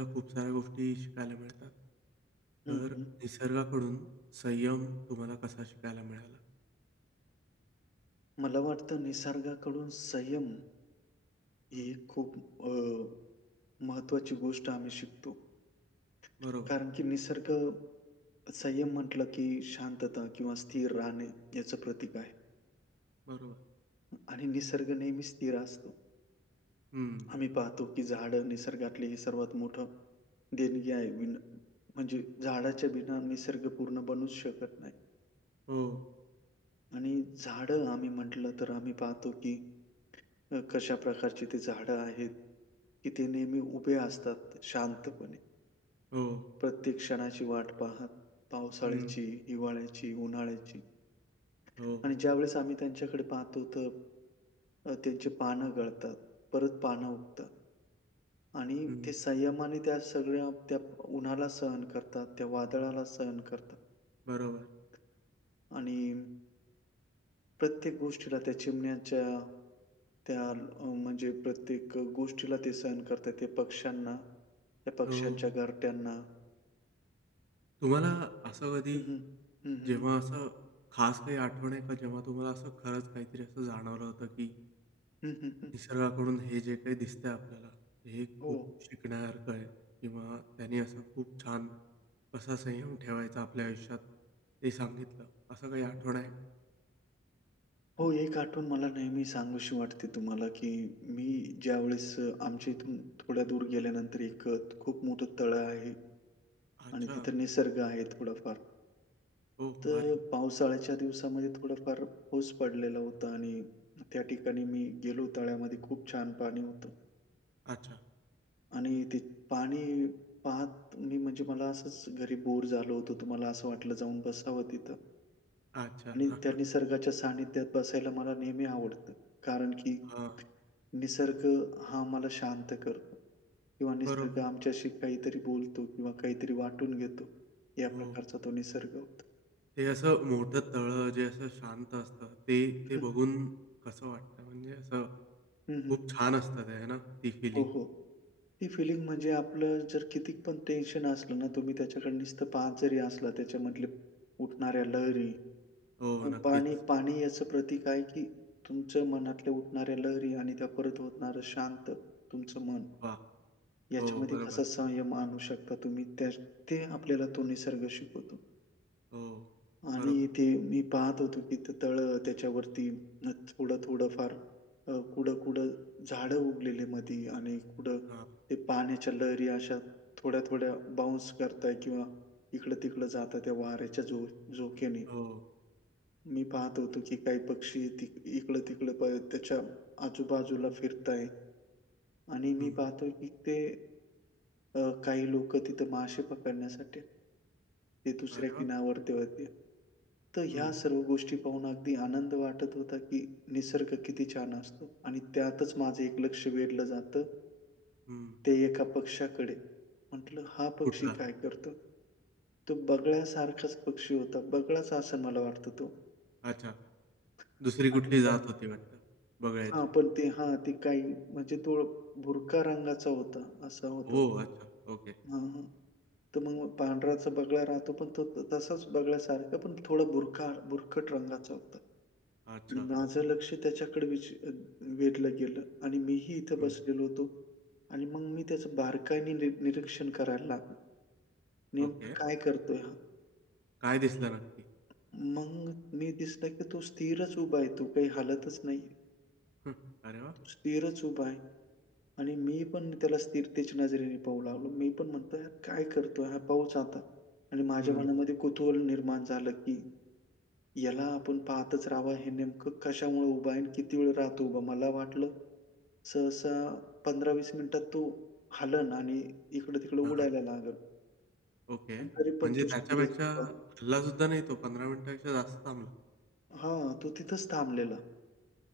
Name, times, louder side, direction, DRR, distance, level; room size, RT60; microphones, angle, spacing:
voice 1, 0.0-1.7 2.7-3.0 3.2-4.1 4.3-6.4 11.7-11.9 16.4-16.7 23.3-23.6 26.9-27.3 35.7-36.0 46.1-46.4 48.8-49.1 51.8-52.0 58.9-59.1 64.3-64.7 75.0-75.4 77.8-79.1 79.8-80.5 80.9-84.5 85.7-87.7 88.0-88.6 89.0-89.7 90.0-91.7 92.3-94.0 94.6-96.3 106.8-107.3 109.6-110.0 117.7-118.0 125.7-126.2 130.1-130.3 134.0-134.3 137.9-138.1 139.8-143.5 143.8-145.1 145.9-147.7 156.0-156.6 163.0-163.2 164.0-164.6 169.1-169.4 170.0-170.2 178.1-178.2 185.1-185.4 192.6-192.7 198.3-198.6 200.5-200.7 208.1-208.4 210.8-211.2 216.4-216.7 217.6-219.0 219.4-219.7 224.1-224.5 224.9-225.1 232.5-232.9 236.6-236.7 241.8-242.2 243.8-244.4 249.6-249.8 250.0-250.3 257.8-258.1 270.0-270.2 271.7-272.1 272.4-275.9, right 2 dB, 55° right, 10 dB, 0.9 m, -35 dB
voice 2, 2.7-3.1 8.4-10.6 11.7-13.1 13.8-15.3 16.7-17.8 18.5-22.3 24.3-25.8 27.3-29.9 30.5-31.4 31.9-34.9 36.9-39.6 40.5-42.3 43.0-45.4 46.6-48.1 48.5-50.6 52.0-53.9 54.8-56.2 56.5-57.5 58.5-63.6 65.7-66.3 67.6-69.5 70.3-74.2 75.0-76.3 78.9-79.2 79.6-80.0 85.2-85.7 88.4-88.6 98.0-103.0 103.3-105.9 106.9-108.6 109.8-113.7 114.0-116.9 118.7-119.2 119.5-120.1 120.4-125.0 126.1-128.9 129.4-130.0 130.9-133.0 133.8-137.3 137.8-139.0 142.9-143.0 145.7-146.0 147.5-147.9 148.6-153.9 154.4-155.4 156.2-158.3 158.6-162.0 162.3-162.9 163.9-166.4 166.7-168.4 169.8-173.3 173.6-174.4 174.9-178.0 178.5-179.8 180.2-182.1 182.5-185.1 186.2-189.7 190.0-191.3 192.3-193.8 194.7-197.0 198.0-199.5 200.3-207.3 208.4-209.6 210.1-211.7 212.7-215.9 218.1-218.2 219.7-221.9 222.1-224.2 225.2-225.7 226.3-231.6 232.7-237.3 237.9-240.6 241.7-243.0 245.1-248.9 250.6-251.4 252.2-257.0 257.5-259.8 260.7-265.3 266.0-268.1 268.5-270.8 272.0-273.1 273.4-273.5 276.5-278.0, left 2 dB, 40° left, 9 dB, 1.3 m, -34 dB
28.5 x 15.0 x 8.5 m, 1.3 s
head